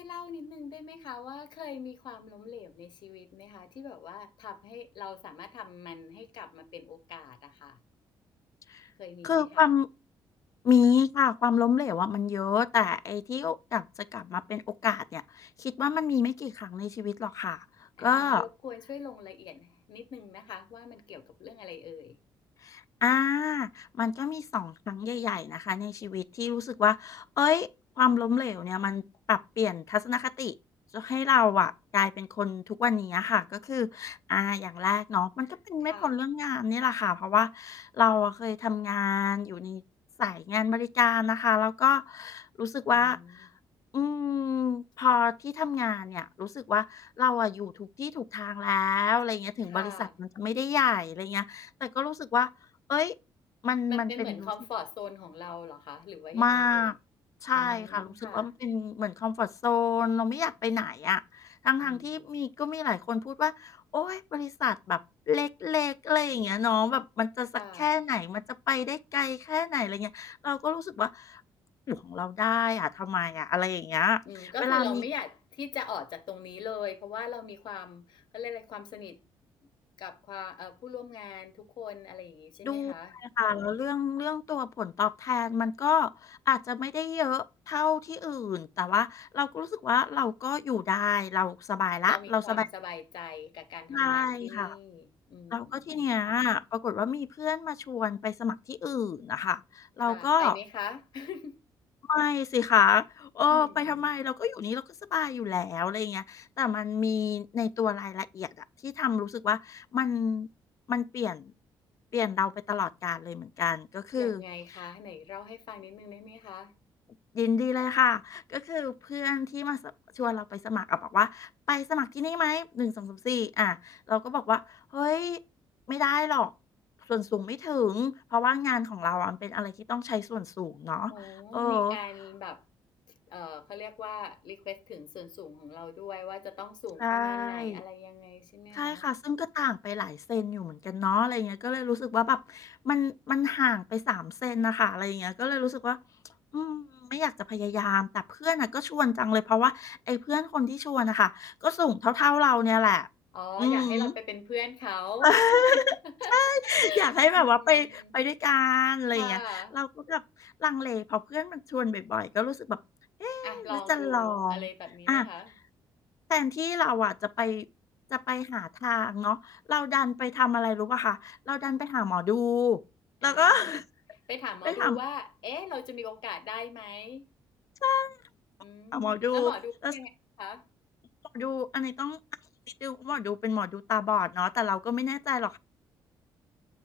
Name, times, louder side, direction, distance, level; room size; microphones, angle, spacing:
voice 1, 0.0-7.8 9.0-9.6 18.0-22.2 35.8-36.1 42.9-43.5 49.7-50.1 53.9-56.9 57.5-58.5 61.8-62.0 67.5-67.9 74.3-79.2 80.0-83.2 92.1-96.0 100.0-101.6 103.5-104.1 114.2-116.7 131.1-132.6 133.3-139.1 153.3-156.4 156.8-158.1 159.1-159.8 163.4-165.5 173.2-173.7 174.3-177.3 178.6-180.1 180.4-180.7, left 8 dB, 60° left, 0.9 m, -40 dB
voice 2, 9.2-9.9 10.6-13.8 14.1-17.6 18.0-18.4 22.6-27.7 28.0-30.6 30.9-39.8 40.2-43.5 43.9-52.5 52.9-53.1 53.6-54.5 56.3-56.9 57.4-67.5 67.8-71.4 71.9-75.0 82.6-82.9 83.2-92.7 93.9-94.8 95.5-100.6 102.1-104.8 105.1-110.5 110.9-111.5 112.1-114.4 117.3-119.8 120.2-125.4 125.9-126.5 127.1-132.0 137.0-137.8 138.7-146.0 146.5-153.1 153.6-154.1 155.2-156.0 156.3-162.8 163.2-164.7 165.1-165.3 166.3-167.7 168.1-172.8 173.2-173.8 174.6-175.0 177.8-178.2 178.9-179.5 179.8-179.9 181.3-182.2 182.8-185.6, left 8 dB, 40° left, 0.4 m, -28 dB
8.0 x 2.7 x 4.7 m
cardioid pair, 130°, 8 cm